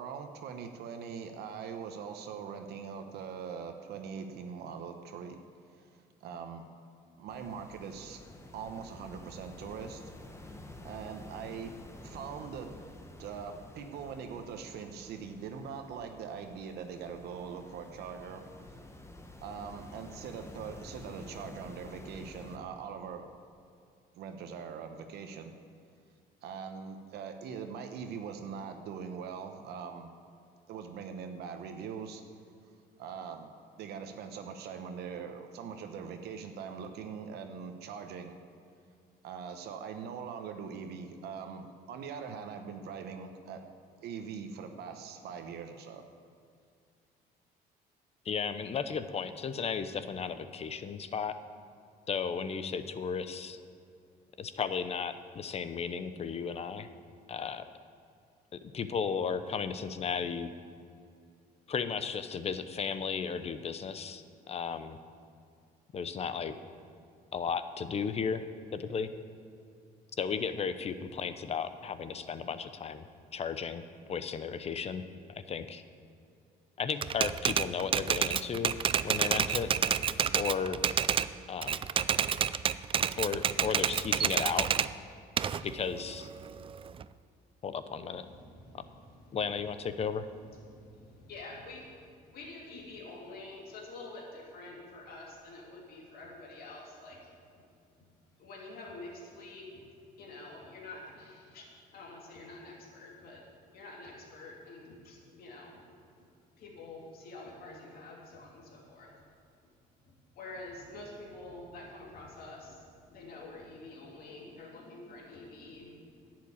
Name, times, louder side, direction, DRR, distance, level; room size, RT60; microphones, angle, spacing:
voice 1, 0.0-5.4 5.7-6.7 7.1-8.2 8.5-10.0 10.8-11.7 12.0-12.7 13.2-18.4 18.7-18.8 19.4-23.3 24.2-25.5 26.4-30.1 30.7-32.2 33.0-33.5 33.8-38.3 39.2-43.6 44.0-46.0, right 6 dB, 75° right, 5 dB, 1.0 m, -42 dB
sound 1, 7.3-22.6, left 2 dB, 15° left, 1.1 m, -50 dB
voice 2, 48.2-51.4 52.1-53.6 54.4-56.9 57.3-57.7 58.5-60.5 61.7-65.0 65.9-66.6 67.3-68.5 68.7-69.1 70.2-73.0 73.3-73.8 74.1-75.0 75.3-75.8 76.8-78.7 79.0-79.7 80.4-80.8 81.5-81.8 83.2-84.7 85.6-86.3 87.6-88.2 88.7-88.8 89.3-90.3, left 6 dB, 40° left, 11 dB, 0.8 m, -34 dB
Typewriter, 77.0-81.3 81.6-84.9 85.4-87.0, right 8 dB, 30° right, 0.4 m, -29 dB
voice 3, 88.2-89.4 90.7-91.9 92.3-97.2 98.0-98.1 98.4-99.8 100.2-105.8 106.6-109.1 110.0-116.3, left 2 dB, 65° left, -2 dB, 2.8 m, -48 dB
11.0 x 7.7 x 8.7 m, 2.4 s
cardioid pair, 110°, 17 cm